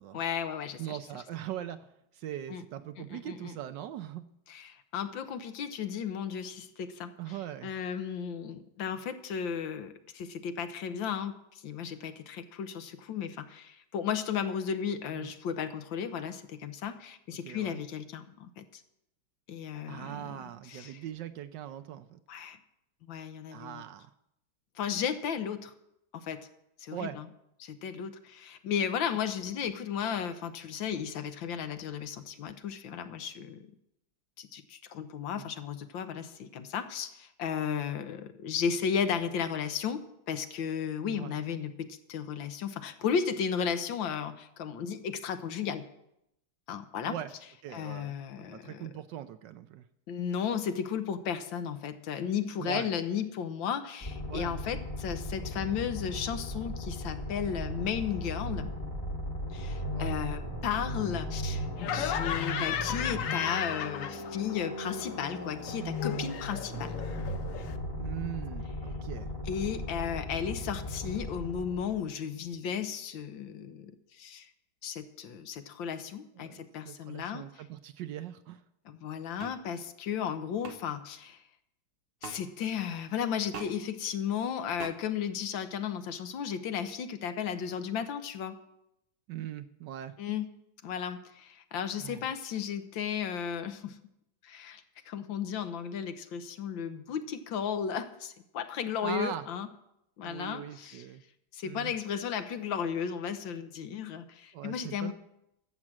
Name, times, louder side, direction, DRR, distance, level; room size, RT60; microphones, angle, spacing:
voice 1, 0.1-1.0 2.5-2.6 3.1-3.6 4.5-7.1 7.6-11.4 11.6-18.8 19.5-21.0 22.3-22.6 23.1-23.8 24.7-25.7 26.1-26.5 26.8-27.3 27.6-33.7 34.4-45.8 46.7-47.2 47.7-48.9 50.1-58.7 59.5-67.0 69.5-74.5 74.8-77.5 78.8-81.4 82.2-88.6 90.2-90.5 90.8-94.0 94.4-99.7 100.2-101.0 101.5-105.1, left 7 dB, 75° left, 9 dB, 1.6 m, -34 dB
voice 2, 0.8-4.2 7.2-7.7 15.1-15.3 17.4-17.8 19.8-22.2 23.5-24.1 26.9-27.2 35.3-35.5 41.1-41.4 47.0-47.3 47.6-49.9 52.6-52.9 54.3-54.6 59.9-60.2 68.0-69.3 76.3-78.6 89.3-90.2 92.0-92.3 99.0-99.5 100.2-101.2 101.6-101.9 104.5-105.1, right 11 dB, 70° right, 11 dB, 1.1 m, -40 dB
sound 1, 54.0-72.1, left 1 dB, 25° left, 1.2 m, -37 dB
Laughter, 61.8-64.6 64.8-67.8, left 9 dB, 90° left, 0.7 m, -35 dB
sound 2, 79.4-79.6 80.6-80.8 82.2-82.4 83.5-83.7 84.8-85.0, right 4 dB, 45° right, 0.7 m, -41 dB
13.5 x 7.8 x 7.4 m, 0.80 s
omnidirectional pair, 2.2 m